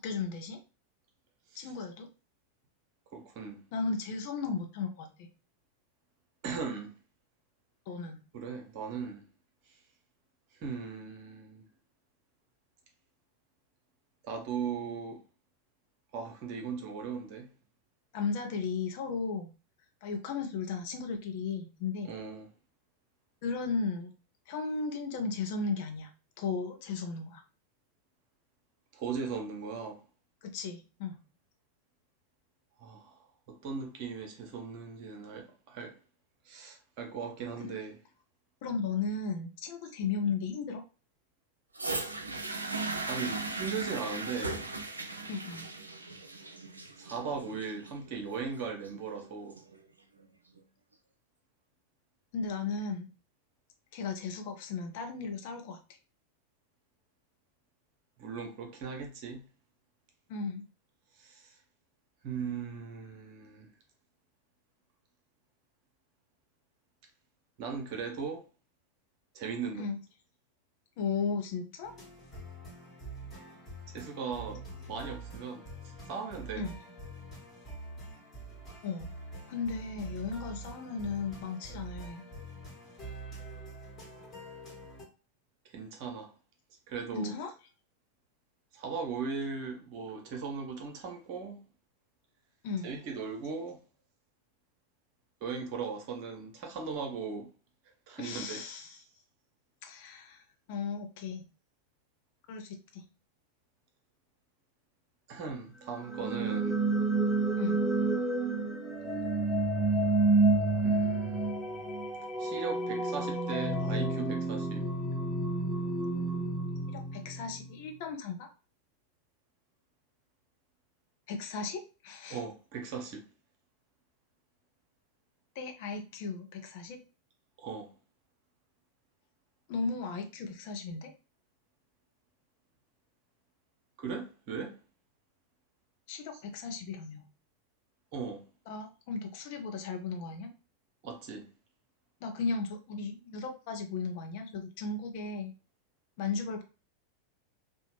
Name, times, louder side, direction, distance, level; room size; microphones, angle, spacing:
voice 1, 0.0-0.6 1.5-2.1 3.7-5.3 7.9-8.2 18.1-19.5 20.0-22.1 23.4-24.1 24.5-26.1 26.4-27.4 30.4-31.2 37.6-37.7 38.6-40.8 45.3-45.7 52.3-53.1 53.9-55.8 60.3-60.7 69.8-70.0 71.0-71.9 76.6-76.8 78.8-79.1 79.5-82.2 87.1-87.5 92.6-92.9 98.2-99.0 99.8-101.4 102.5-103.0 107.6-107.9 116.9-118.5 121.3-122.4 125.6-127.0 129.7-131.1 136.1-137.2 138.7-140.5 142.2-145.5 146.2-146.6, left 4 dB, 50° left, 0.6 m, -35 dB
voice 2, 3.1-3.6 6.4-6.9 8.3-9.3 9.7-9.8 10.6-11.6 14.2-15.2 16.1-17.5 22.0-22.5 28.9-30.0 32.8-33.2 33.5-36.0 36.4-37.9 43.1-44.7 47.0-49.6 58.2-59.5 61.2-61.6 62.2-63.7 67.6-68.4 69.3-69.9 73.9-74.6 74.9-76.7 85.6-86.3 86.9-87.3 88.7-91.6 92.8-93.8 95.4-97.5 98.1-99.0 105.3-106.8 110.8-111.6 112.4-114.9 122.3-123.3 127.6-127.9 134.0-134.8 138.1-138.4 141.0-141.5, right 5 dB, 45° right, 0.7 m, -38 dB
sound 1, 41.7-49.7 50.6-50.7, right 3 dB, 80° right, 0.4 m, -38 dB
sound 2, 71.8-85.1, right 2 dB, 25° left, 1.2 m, -46 dB
sound 3, 105.9-117.8, right 3 dB, 5° left, 0.5 m, -29 dB
2.9 x 2.2 x 2.9 m
figure-of-eight pair, 90°, 0 cm